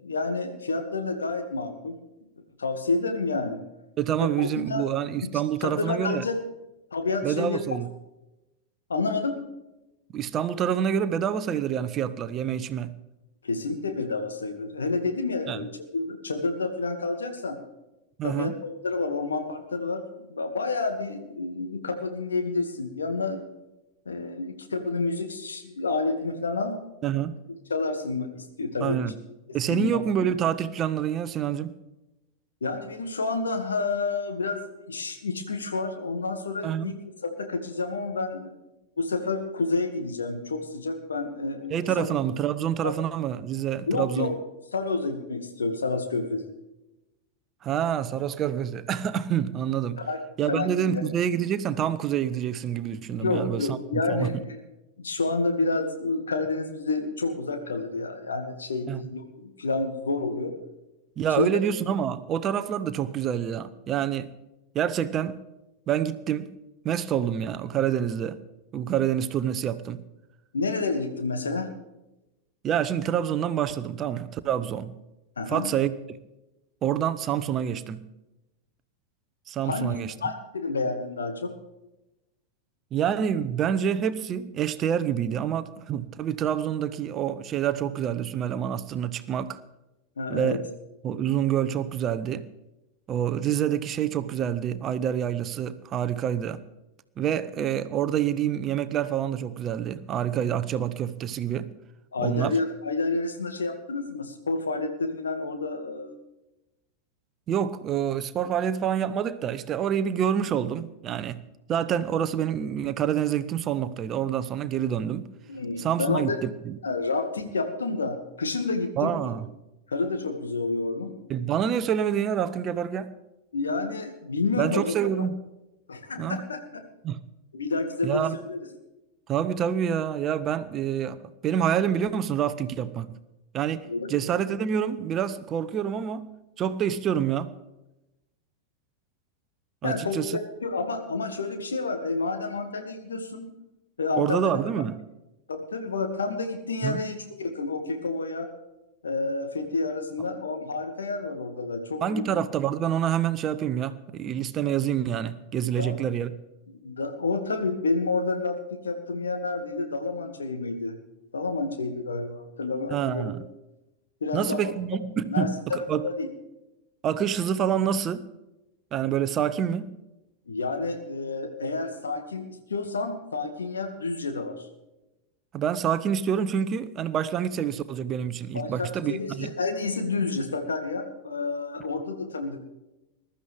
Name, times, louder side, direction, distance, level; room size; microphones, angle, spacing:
voice 1, 0.0-2.0 2.6-3.6 4.2-4.9 5.2-5.3 5.6-6.4 6.9-7.8 8.9-9.4 13.4-17.6 18.2-23.4 24.1-26.8 27.1-27.2 27.7-29.1 29.7-30.0 32.6-38.5 39.0-42.1 42.8-43.0 43.9-44.3 44.7-46.4 50.0-50.2 50.5-51.0 53.2-54.6 55.0-60.5 61.4-61.6 70.5-71.7 75.4-75.7 79.6-81.5 90.2-90.6 102.1-106.1 115.5-116.4 116.8-119.2 119.9-121.1 123.5-125.3 125.9-126.8 127.5-128.7 133.8-134.2 139.8-143.5 144.0-144.6 145.5-148.5 149.0-152.2 155.8-155.9 156.7-158.6 158.8-161.0 161.3-163.3 164.2-165.0 165.3-166.3 170.5-174.7 178.5-182.7, left 3 dB, 70° left, 2.1 m, -29 dB
voice 2, 4.0-6.3 7.2-7.9 10.1-12.9 15.5-15.7 18.2-18.5 27.0-27.4 28.8-29.1 29.5-31.7 36.6-37.0 41.7-44.3 47.6-50.0 50.4-54.3 58.9-59.0 61.2-64.3 64.7-65.4 65.9-66.5 66.8-68.4 68.7-70.0 72.6-75.0 75.5-75.9 76.8-78.0 79.5-80.1 82.9-89.6 90.3-90.7 91.0-92.5 93.1-96.6 97.2-101.7 102.2-102.6 107.5-111.4 111.7-115.3 115.8-116.8 119.0-119.4 121.3-123.1 124.6-125.4 126.2-126.5 127.0-127.2 128.0-128.4 129.3-133.1 133.5-136.3 136.6-137.5 139.8-140.3 144.2-145.0 146.8-147.0 152.0-156.3 162.9-163.4 164.3-166.1 167.0-168.3 168.9-169.9 175.5-179.5, right 9 dB, 30° right, 0.8 m, -27 dB
21.5 x 12.5 x 3.5 m
figure-of-eight pair, 90°, 0 cm